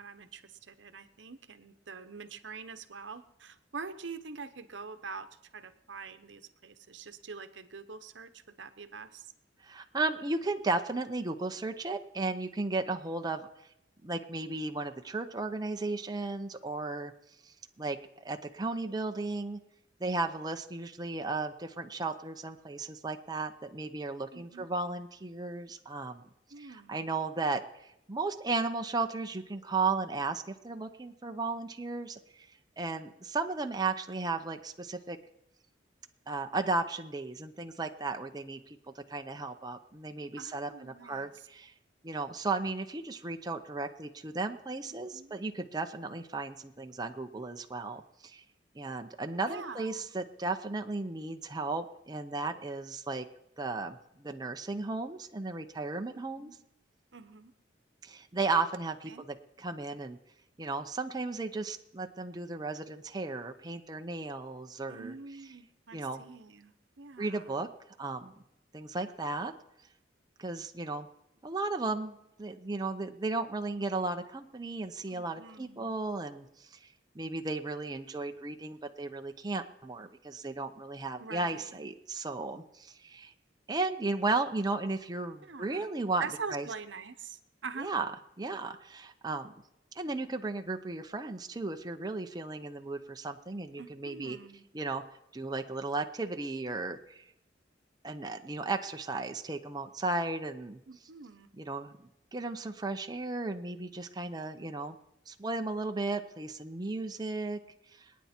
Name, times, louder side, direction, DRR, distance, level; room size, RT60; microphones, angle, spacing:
voice 1, 0.0-5.3 5.5-9.3 24.3-24.7 26.5-26.9 40.4-41.5 45.1-45.4 49.5-50.1 56.1-56.5 57.1-57.5 59.1-59.3 64.9-67.6 75.1-75.9 81.2-81.8 82.1-82.2 85.4-85.9 86.2-87.9 93.8-94.7 100.9-101.5, right 5 dB, 75° right, 10 dB, 0.9 m, -45 dB
voice 2, 9.6-13.5 14.0-17.1 17.4-19.6 20.0-26.2 26.6-32.5 32.8-35.2 36.3-41.7 42.0-48.4 48.8-53.3 53.6-56.5 58.0-60.2 60.6-65.1 65.9-66.2 67.2-67.7 68.0-68.3 68.7-69.5 70.4-71.1 71.4-76.9 77.1-83.3 83.7-86.2 86.5-86.7 87.8-88.1 88.4-89.5 89.9-94.4 94.7-95.0 95.3-97.3 98.0-100.8 101.6-102.0 102.3-105.0 105.3-107.6 107.9-108.0, right 3 dB, 20° right, 5 dB, 0.7 m, -35 dB
28.0 x 9.4 x 4.4 m, 0.84 s
head